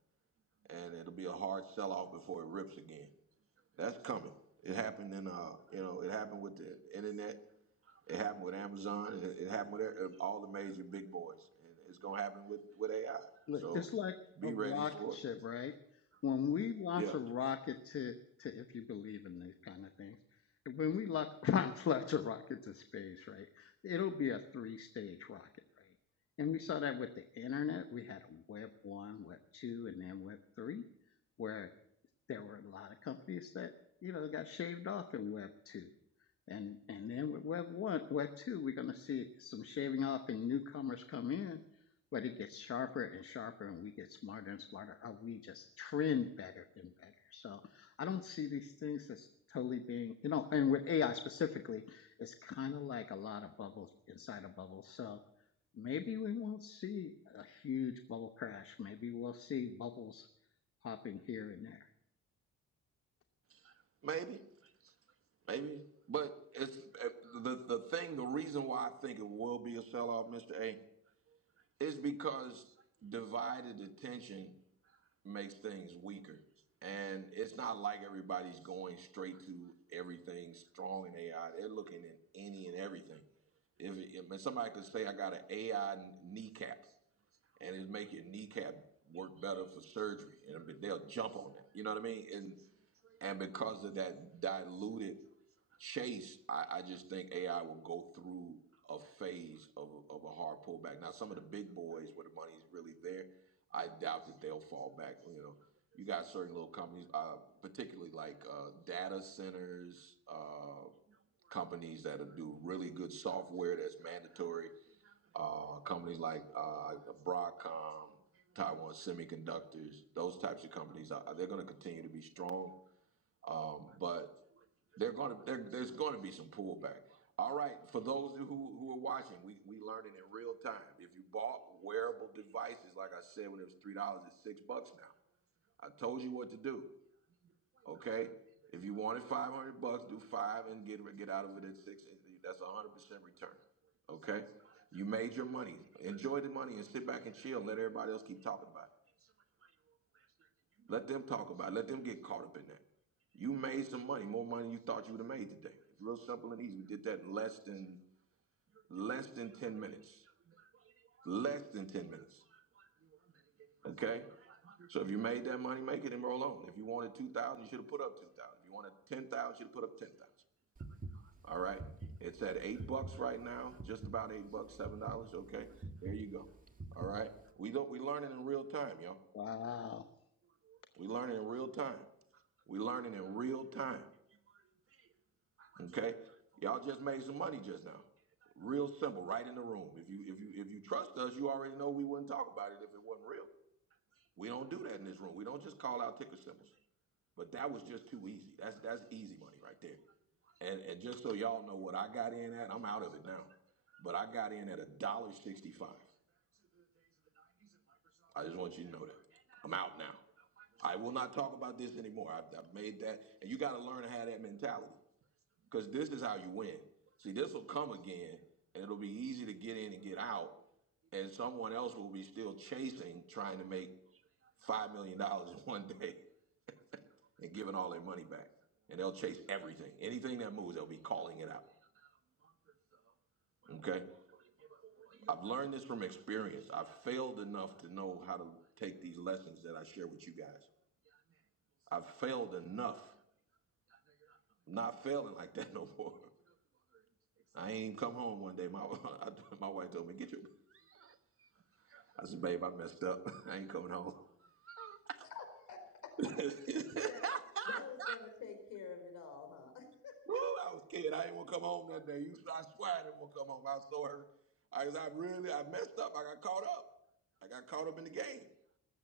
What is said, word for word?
and it'll be a hard sell-off before it rips again. That's coming. It happened in, uh, you know, it happened with the internet. It happened with Amazon. It, it happened with all the major big boys, and it's gonna happen with, with A I. Look, so it's like a rocket ship, right? When we launch yeah. a rocket to, to, if you believe in these kind of things, when we launch a rocket to space, right, it'll be a three-stage rocket, right? And we saw that with the internet. We had Web one, Web two, and then Web three, where there were a lot of companies that, you know, got shaved off in Web two. And and then with Web one, Web two, we're going to see some shaving off and newcomers come in, but it gets sharper and sharper, and we get smarter and smarter, or we just trend better and better. So I don't see these things as totally being, you know, and with A I specifically, it's kind of like a lot of bubbles inside a bubble. So maybe we won't see a huge bubble crash. Maybe we'll see bubbles popping here and there. Maybe. Maybe, but it's the the thing. The reason why I think it will be a sell-off, Mister A, is because divided attention makes things weaker, and it's not like everybody's going straight to everything strong in A I. They're looking at any and everything. If, if somebody could say, "I got an A I kneecap," and it's making kneecap work better for surgery, and they'll jump on it. You know what I mean? And and because of that diluted chase, I, I just think A I will go through a phase of, of a hard pullback. Now, some of the big boys where the money is really there, I doubt that they'll fall back. You know, you got certain little companies, uh, particularly like uh, data centers, uh, companies that do really good software that's mandatory. Uh, companies like uh, Broadcom, Taiwan Semiconductors, those types of companies, uh, they're going to continue to be strong, um, but They're going to. They're, there's going to be some pullback. All right, for those who who are watching, we we learned it in real time. If you bought wearable devices, like I said, when it was three dollars, it's six bucks now. I told you what to do. Okay, if you wanted five hundred bucks, do five and get get out of it at six. That's a hundred percent return. Okay, you made your money. Enjoy the money and sit back and chill. And let everybody else keep talking about it. Let them talk about it. Let them get caught up in that. You made some money, more money than you thought you would have made today. It's real simple and easy. We did that in less than less than ten minutes. Less than ten minutes. Okay? So if you made that money, make it and roll on. If you wanted two thousand, you should have put up two thousand. If you wanted ten thousand, you should have put up ten thousand. All right? It's at eight bucks right now, just about eight bucks, seven dollars. Okay? There you go. All right? We don't we learn it in real time, y'all. Wow. We learn it in real time. We learning in real time. Okay, y'all just made some money just now. Real simple, right in the room. If you if you if you trust us, you already know we wouldn't talk about it if it wasn't real. We don't do that in this room. We don't just call out ticker symbols. But that was just too easy. That's that's easy money right there. And and just so y'all know what I got in at, I'm out of it now. But I got in at a dollar sixty-five. I just want you to know that I'm out now. I will not talk about this anymore. I've, I've made that, and you got to learn to have that mentality, because this is how you win. See, this will come again, and it'll be easy to get in and get out, and someone else will be still chasing, trying to make five million dollars in one day and giving all their money back. And they'll chase everything. Anything that moves, they'll be calling it out. Okay? I've learned this from experience. I've failed enough to know how to take these lessons that I share with you guys. I've failed enough. I'm not failing like that no more. I ain't even come home one day. My, my wife told me, get your... I said, babe, I messed up. I ain't coming home. Who's gonna take care of it all, huh? Woo, I was scared. I didn't want to come home that day. You, I swear I didn't want to come home. I was so hurt. I, I really, I messed up. I got caught up. I got caught up in the game.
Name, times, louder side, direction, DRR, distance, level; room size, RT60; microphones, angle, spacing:
voice 1, 0.7-3.1 3.8-4.3 4.6-7.4 7.9-13.3 13.6-13.8 14.4-15.2 17.0-17.2 63.5-63.7 64.0-64.9 65.5-70.8 71.8-72.7 73.0-74.5 75.2-76.4 76.8-83.2 83.8-86.8 87.6-88.8 89.1-92.6 93.0-95.2 95.8-103.2 103.7-105.5 105.9-110.9 111.5-114.7 115.0-122.7 123.4-124.6 124.9-135.1 135.8-136.9 137.8-138.3 138.6-143.6 144.1-148.9 150.9-152.8 153.3-158.0 158.9-160.8 161.2-163.1 163.8-170.3 171.1-171.9 172.2-175.7 176.0-176.5 176.9-179.2 180.6-182.1 182.7-184.1 184.5-184.6 185.0-185.1 185.6-188.0 188.4-193.5 194.4-196.7 197.4-200.0 200.6-203.6 203.9-206.0 206.7-206.8 207.4-207.7 208.2-214.9 215.7-216.8 217.2-218.4 218.7-220.5 221.1-223.9 224.6-226.2 226.9-227.0 227.4-228.5 228.9-231.6 232.0-232.1 233.6-240.6 241.9-243.2 243.9-244.0 244.3-244.4 244.7-246.3 246.9-247.0 247.5-250.5 250.7-251.2 251.4-251.5 251.9-255.3 256.2-258.2 260.3-264.2 264.7-266.8 267.4-268.5, right 7 dB, 45° right, 9 dB, 1.4 m, -42 dB
voice 2, 13.5-14.2 14.4-15.8 16.2-20.2 20.6-25.5 25.8-25.9 26.4-30.9 31.4-31.7 32.3-33.7 34.0-35.9 36.5-41.6 42.1-55.2 55.7-60.3 60.8-61.9 179.3-180.1, left 8 dB, 50° left, 9 dB, 1.0 m, -39 dB
sound 1, 170.8-177.5, right 3 dB, 25° right, 1.6 m, -48 dB
voice 3, 255.3-256.3 257.1-257.3 257.7-260.4, left 6 dB, 75° left, 6 dB, 4.5 m, -48 dB
20.5 x 8.3 x 7.9 m, 0.73 s
cardioid pair, 90°, 30 cm